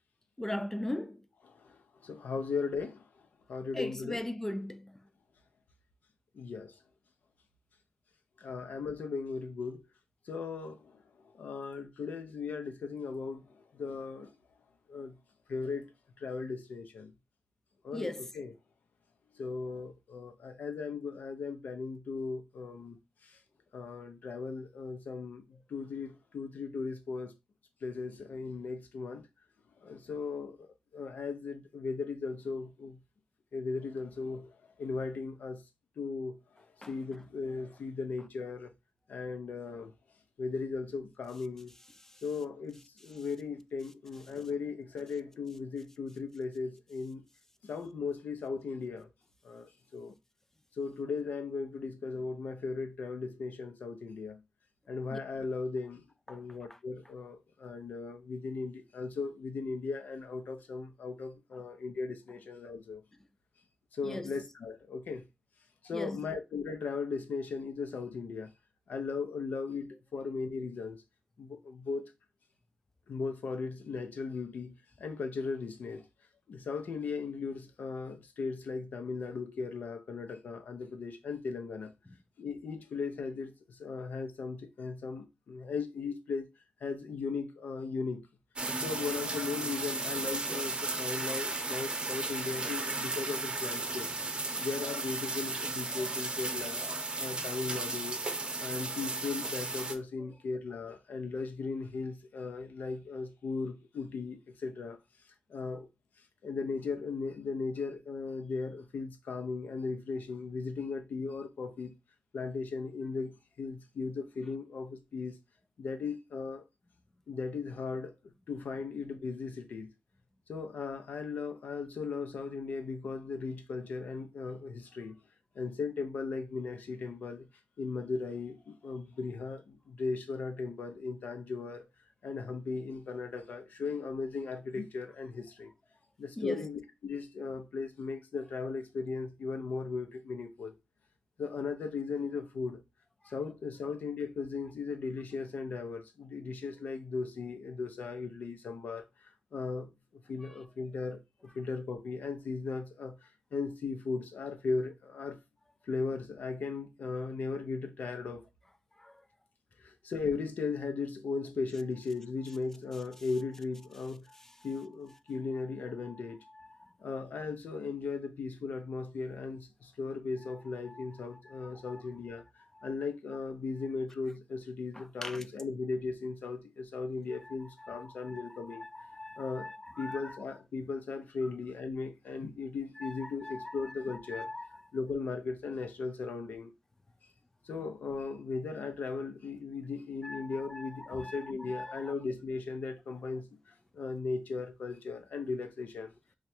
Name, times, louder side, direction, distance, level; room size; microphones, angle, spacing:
voice 1, 0.4-1.3 3.7-5.0 17.9-18.3 36.8-36.9 42.0-42.2 55.1-55.2 56.3-56.4 64.0-64.3 65.9-66.3 136.4-136.7 150.4-150.5 159.0-159.2 164.3-164.5 166.0-166.9 170.4-170.5 170.9-171.0 171.4-171.9 172.8-172.9 174.9-175.4 177.4-180.4 183.0-184.8 190.2-192.1, left 1 dB, 15° left, 0.4 m, -41 dB
voice 2, 1.5-3.2 3.5-4.2 6.3-6.8 8.4-9.9 10.2-14.3 14.9-15.2 15.5-17.1 17.8-18.5 19.3-23.4 23.7-27.3 27.8-29.3 29.8-33.0 33.5-35.6 36.0-38.7 39.1-39.9 40.4-41.7 42.2-47.2 47.6-49.1 49.4-50.1 50.8-54.4 54.9-63.0 63.9-65.2 65.8-68.5 68.9-71.0 71.4-72.1 73.1-76.1 76.5-81.9 82.4-86.5 86.8-88.3 88.8-94.1 94.6-96.8 97.2-98.2 98.6-105.0 105.5-105.9 106.4-111.9 112.3-115.4 115.8-116.6 117.3-118.1 118.5-119.9 120.5-125.2 125.5-127.5 127.8-131.8 132.2-135.7 136.2-140.7 141.4-142.8 143.3-151.2 151.5-155.4 155.8-158.5 159.8-164.3 164.6-166.4 167.0-178.9 179.4-179.7 180.0-184.5 184.9-186.7 187.6-196.1, left 4 dB, 80° left, 0.7 m, -37 dB
sound 1, 88.6-99.9, right 2 dB, 35° right, 0.7 m, -35 dB
3.2 x 2.4 x 4.2 m
wide cardioid pair, 100°, 3 cm